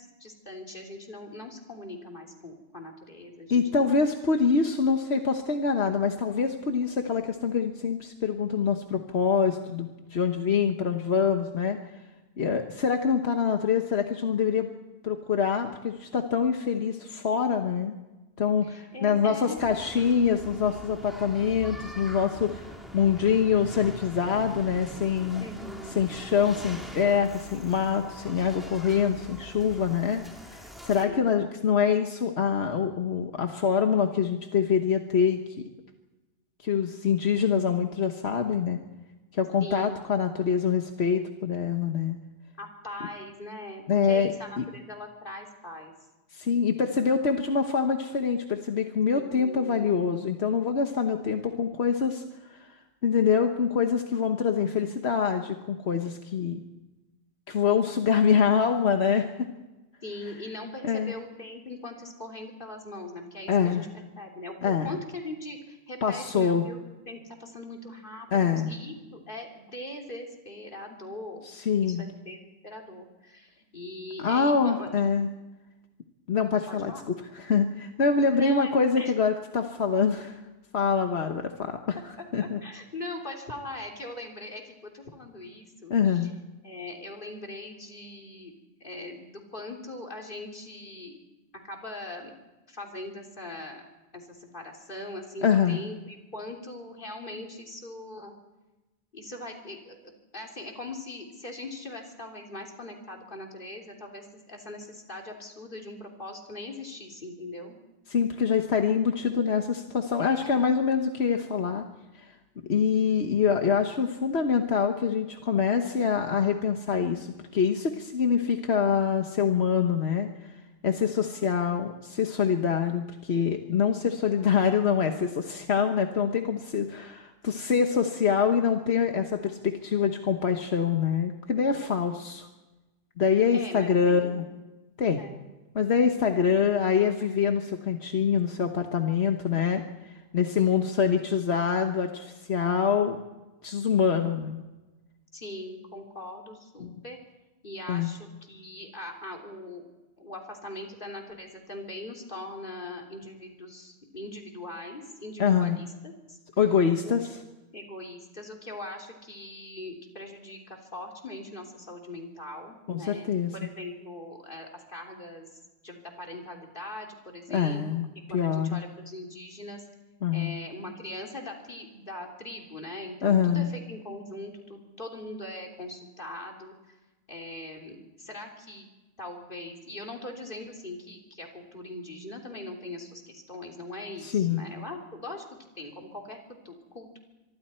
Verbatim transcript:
distante, a gente não não se comunica mais com com a natureza, a E gente não talvez por isso, não sei, posso estar enganada, mas talvez por isso aquela questão que a gente sempre se pergunta no nosso propósito, do- de onde vim, para onde vamos, né? E, eh, será que não está na natureza? Será que a gente não deveria procurar? Porque a gente está tão infeliz fora, né? Então, nas é, nossas é. caixinhas, nos nossos apartamentos, no nosso mundinho sanitizado, né? Sem, Uhum. sem chão, sem terra, sem mato, sem água correndo, sem chuva, né? Será que na- que não é isso a, o- o- a fórmula que a gente deveria ter e que, que os indígenas há muito já sabem, né? Que é o contato Sim, com a natureza, o respeito por ela, né? a paz, né? Porque é isso, a É, e- natureza ela traz paz. sim, e perceber o tempo de uma forma diferente, perceber que o meu tempo é valioso, então eu não vou gastar meu tempo com coisas, entendeu? Com coisas que vão me trazer infelicidade, com coisas que, que vão sugar minha alma, né? Sim, e não perceber o tempo enquanto escorrendo pelas mãos, né? Porque é isso que a gente É, percebe, né? O, o quanto que a é, gente repete, meu Deus, o passou, tempo está passando muito rápido. E é, isso é desesperador. Isso é sim. desesperador. E é igual. Ah, é. Não, pode Pode falar, falar. desculpa. Não, eu me lembrei Não, uma é. coisa que agora que tu tá falando. Fala, Bárbara, fala. Não, pode falar. É que eu lembrei. É que eu tô falando isso. Aham, É, eu lembrei de, é, do quanto a gente acaba fazendo essa, essa separação assim do aham, tempo e quanto realmente isso isso vai é, é assim é como se se a gente estivesse talvez mais conectado com a natureza, talvez essa necessidade absurda de um propósito nem existisse, entendeu? sim, porque já estaria embutido nessa situação. Acho que é mais ou menos o que eu ia falar. E, e eu, eu acho fundamental que a gente comece a, a repensar isso, porque isso é que significa ser humano, né? É ser social, ser solidário, porque não ser solidário não é ser social, né? Porque não tem como ser, tu ser social e não ter essa perspectiva de compaixão, né? Porque daí é falso. Daí é É, mas tem. Instagram, É. tem. Mas daí é Instagram, aí é viver no seu cantinho, no seu apartamento, né? Nesse mundo sanitizado, artificial, desumano, Sim, concordo super. E acho né? que a, a- o, o afastamento da natureza também nos torna indivíduos individuais, É. Aham. individualistas, Ou o egoístas. egoístas, o que eu acho que, que prejudica fortemente nossa saúde mental, Com né? Por certeza. exemplo, eh, as cargas de- da parentalidade, por exemplo, É, porque quando a gente olha piora. para os indígenas, Aham. é, uma criança é da, ti- da tribo, né? Então, tudo é feito Aham. em conjunto, tu- todo mundo é consultado. É, será que talvez. E eu não estou dizendo assim que, que a cultura indígena também não tem as suas questões, não é isso, né? Eu Sim. acho, lógico que tem, como qualquer cultu- cultura.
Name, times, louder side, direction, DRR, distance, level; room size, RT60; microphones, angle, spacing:
voice 1, 0.0-3.9 18.6-19.6 25.4-26.0 30.9-31.4 39.6-40.0 42.6-45.9 49.1-50.1 60.0-71.4 71.8-72.4 72.6-74.9 76.7-77.0 78.3-79.1 82.4-86.3 86.6-88.5 88.8-91.2 91.6-92.3 92.7-93.8 94.1-98.3 99.1-107.8 110.2-110.8 133.5-134.4 135.2-135.5 140.6-140.9 145.3-147.2 147.6-149.9 150.2-156.4 157.0-157.1 157.7-165.5 165.8-167.8 168.3-169.8 170.3-176.9 177.3-178.9 179.2-187.2, left 2 dB, 50° left, 1 dB, 3.5 m, -41 dB
voice 2, 3.5-11.8 12.4-14.7 15.0-17.9 18.4-25.4 26.0-35.4 36.6-38.8 39.3-42.2 43.9-44.6 46.3-52.2 52.5-52.6 53.0-56.6 57.5-59.5 60.8-61.1 63.5-63.8 64.6-64.9 66.0-66.6 68.3-68.7 71.4-72.0 74.2-75.3 76.3-80.4 80.7-82.0 82.3-82.6 85.9-86.3 95.4-95.8 108.1-111.8 112.2-112.3 112.7-120.5 120.8-132.5 133.2-134.4 135.0-135.2 135.7-143.2 143.6-144.7 146.8-146.9 147.9-148.1 155.4-155.8 156.6-157.3 162.9-163.5 167.5-168.1 168.3-168.8 170.2-170.5 173.2-173.7 184.2-184.6, left 6 dB, 85° left, 5 dB, 1.4 m, -25 dB
sound 1, 19.6-31.0, equal, ahead, 3.4 m, -44 dB
24.5 x 24.0 x 4.4 m, 1.1 s
omnidirectional pair, 1.1 m